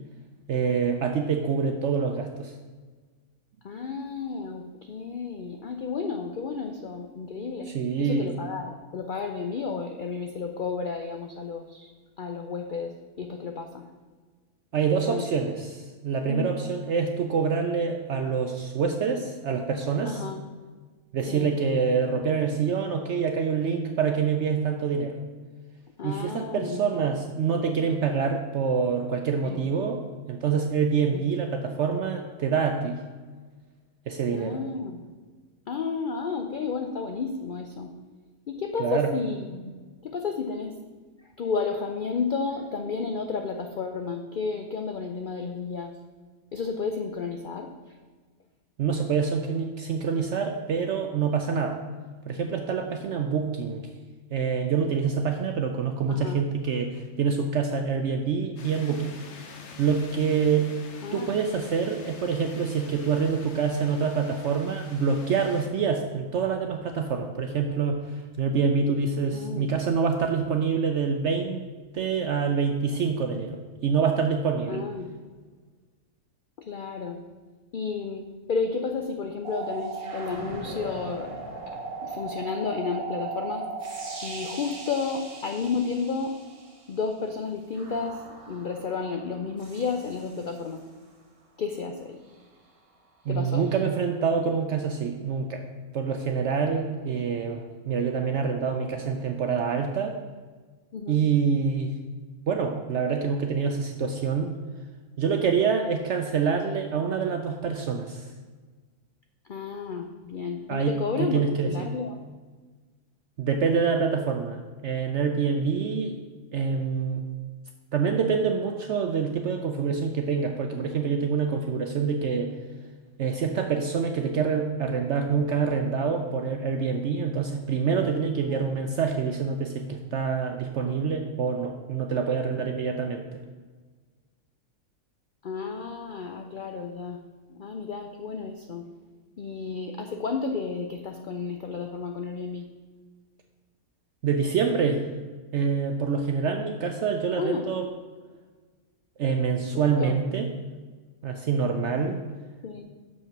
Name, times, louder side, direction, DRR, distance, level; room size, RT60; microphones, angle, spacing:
voice 1, 0.5-2.6 7.7-8.3 14.7-20.2 21.1-25.2 26.0-30.0 30.3-33.0 34.1-34.6 38.8-39.1 48.8-51.8 52.3-53.9 54.3-59.1 59.8-60.7 61.1-71.6 71.9-74.8 93.3-95.7 95.9-100.2 101.1-101.9 102.5-104.5 105.2-108.3 110.7-111.9 113.4-116.2 116.5-117.2 117.9-122.5 123.2-133.4 144.2-145.0 145.5-147.8 149.2-150.5 151.2-152.2, right 6 dB, 65° right, 4 dB, 0.8 m, -26 dB
voice 2, 3.6-7.7 8.0-13.8 15.0-15.2 16.3-16.5 20.1-20.4 21.3-21.5 26.0-27.0 29.4-29.6 31.0-31.2 34.3-35.0 35.7-37.9 38.5-39.7 40.0-40.7 41.2-45.9 46.5-48.0 56.1-56.4 61.0-61.5 69.3-69.7 74.7-75.1 76.6-77.2 77.7-81.3 82.0-83.9 84.2-86.4 86.9-88.2 88.5-90.8 91.6-92.2 93.3-93.7 100.9-101.2 109.5-112.2 128.5-128.7 135.4-137.2 137.5-138.9 139.4-142.7 147.3-147.7 150.0-150.1 152.6-152.9, left 5 dB, 75° left, 5 dB, 0.4 m, -32 dB
sound 1, 58.6-65.7, left 4 dB, 55° left, 1.1 m, -46 dB
sound 2, 79.4-87.0 87.8-90.8 93.4-93.9, right 3 dB, 25° right, 0.8 m, -38 dB
6.8 x 5.6 x 5.9 m, 1.4 s
omnidirectional pair, 1.5 m